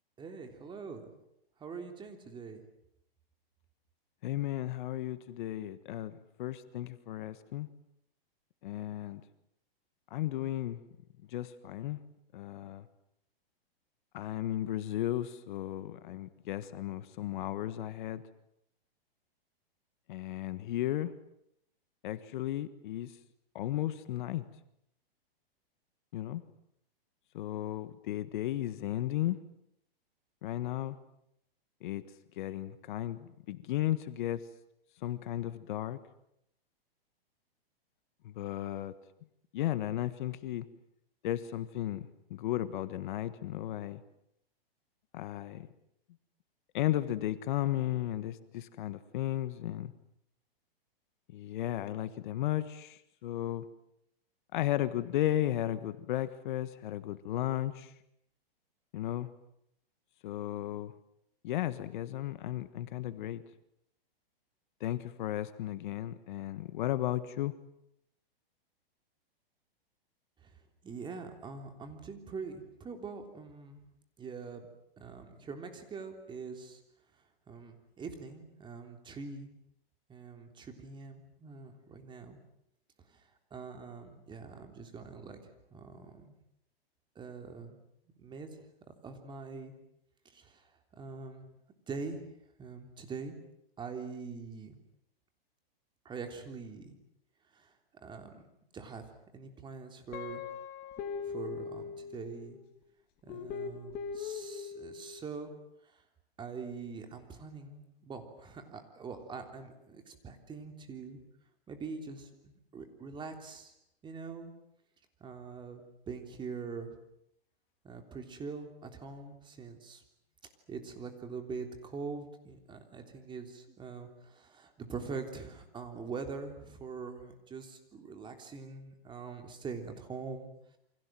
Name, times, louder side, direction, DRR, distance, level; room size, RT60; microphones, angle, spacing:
voice 1, 0.2-1.1 1.6-2.6 70.4-70.5 70.8-73.8 74.2-74.7 75.0-76.8 77.5-79.5 80.1-82.4 83.1-83.2 83.5-86.3 87.2-87.8 88.2-88.6 89.0-89.7 90.3-90.7 91.0-91.5 91.9-92.2 92.6-93.4 93.8-94.8 96.1-97.0 97.5-97.7 98.0-98.4 98.7-99.0 99.3-100.4 101.2-102.6 103.2-105.5 105.8-106.0 106.4-111.2 111.7-113.7 114.0-114.5 115.2-117.0 117.8-120.0 120.7-130.5, right 5 dB, 15° right, 6 dB, 3.4 m, -43 dB
voice 2, 4.2-6.1 6.4-7.7 8.6-9.2 10.1-10.8 11.3-12.0 12.3-12.9 14.1-18.2 20.1-21.1 22.0-23.1 23.5-24.4 26.1-26.4 27.3-29.4 30.4-31.0 31.8-32.0 32.4-34.5 35.0-36.0 38.2-38.9 39.5-40.7 41.2-44.0 45.1-45.7 46.7-49.9 51.3-53.6 54.5-57.9 58.9-59.3 60.2-60.9 61.4-63.4 64.8-67.5, left 13 dB, 55° left, 13 dB, 1.5 m, -34 dB
Guitar, 100.1-102.6 103.3-105.2, left 6 dB, 30° left, 3.3 m, -40 dB
29.0 x 25.0 x 7.7 m, 0.77 s
hypercardioid pair, 145°, 30 cm